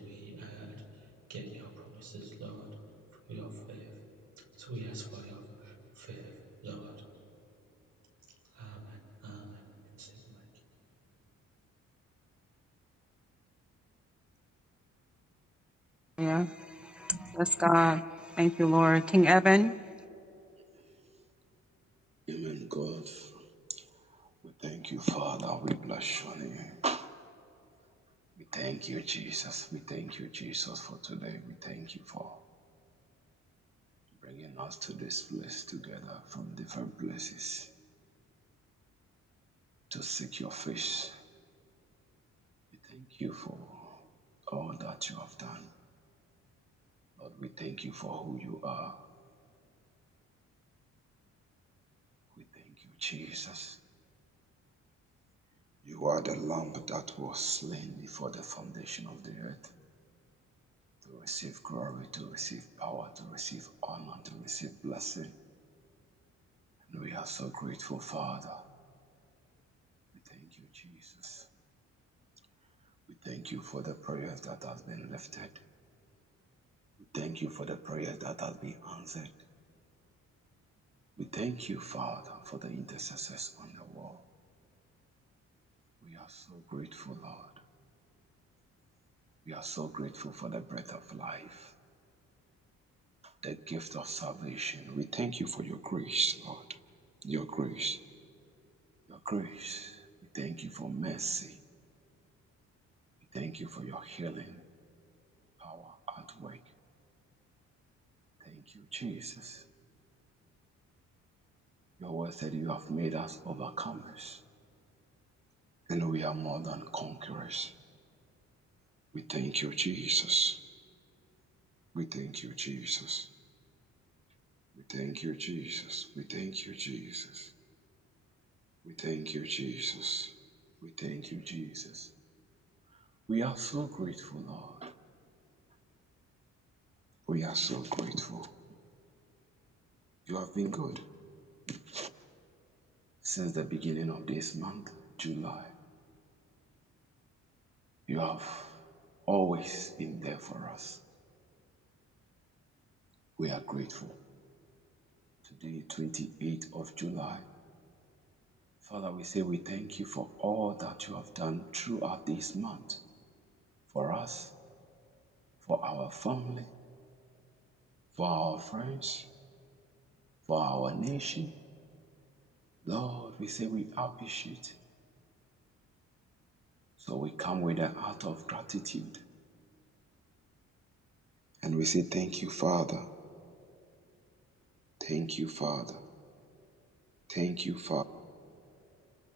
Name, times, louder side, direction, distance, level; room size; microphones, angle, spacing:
voice 1, 0.0-2.7 3.3-3.9 4.4-6.9 8.5-10.4 17.1-17.2, right 2 dB, 80° right, 6.7 m, -46 dB
voice 2, 16.2-16.5 17.0-17.1 17.4-18.0 18.3-19.7, equal, 5° right, 0.5 m, -24 dB
voice 3, 22.3-23.3 24.6-27.1 28.5-32.4 34.2-37.7 39.9-41.2 42.9-44.0 44.5-45.7 47.2-49.0 53.0-53.8 55.9-59.6 61.1-65.3 66.9-68.6 71.2-71.4 73.2-75.5 77.1-79.3 81.2-84.2 86.0-87.5 89.5-91.7 93.4-96.6 97.2-98.0 99.1-100.0 100.3-101.5 103.3-104.6 105.6-106.6 108.5-108.6 108.9-109.6 112.0-114.4 115.9-117.7 119.1-120.6 121.9-123.3 124.9-127.5 128.8-130.3 130.8-132.1 133.3-134.9 137.3-138.5 140.3-141.0 141.7-142.1 143.2-144.8 145.2-145.7 148.1-148.8 149.3-151.0 153.4-154.1 155.6-157.4 158.9-163.0 163.9-164.5 165.7-166.6 168.2-169.2 170.5-171.5 172.8-174.7 177.1-179.1 181.6-183.1 185.0-186.0 187.3-188.0, right 4 dB, 20° right, 0.9 m, -37 dB
30.0 x 26.5 x 5.7 m
cardioid pair, 90°, 30 cm